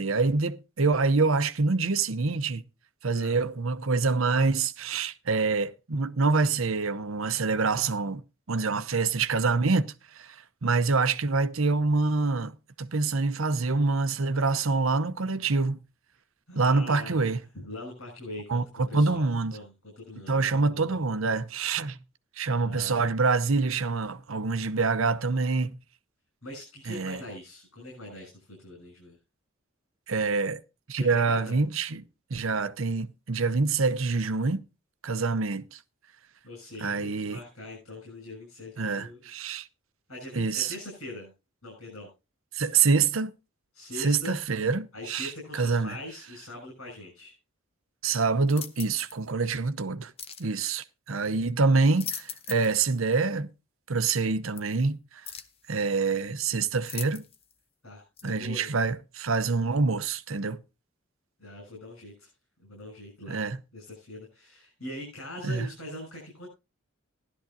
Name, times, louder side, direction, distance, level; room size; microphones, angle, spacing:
voice 1, 0.0-2.6 3.0-8.2 8.5-9.9 10.1-15.8 16.5-17.4 18.5-19.5 20.3-22.0 22.4-25.7 26.9-27.2 30.1-30.6 30.9-32.0 32.3-34.6 35.0-35.8 36.8-37.4 38.8-39.7 40.4-40.7 42.5-43.3 44.0-46.0 48.0-50.1 50.4-53.5 53.9-55.0 55.7-57.2 58.2-60.6 63.3-63.6 65.4-65.7, right 4 dB, 75° right, 0.8 m, -26 dB
voice 2, 16.5-21.0 22.5-23.1 26.4-29.2 31.0-31.6 36.4-39.2 40.1-41.3 41.6-42.1 42.6-42.7 43.7-44.4 44.9-47.4 57.8-58.7 61.4-62.3 62.6-63.4 63.7-66.5, left 1 dB, 90° left, 7.1 m, -42 dB
sound 1, 48.5-49.2 50.2-50.5 51.7-52.8 53.1-53.2 54.6-54.7 55.2-55.6 56.8-57.5 58.2-58.3, left 8 dB, 30° left, 0.8 m, -40 dB
16.0 x 11.5 x 2.7 m
head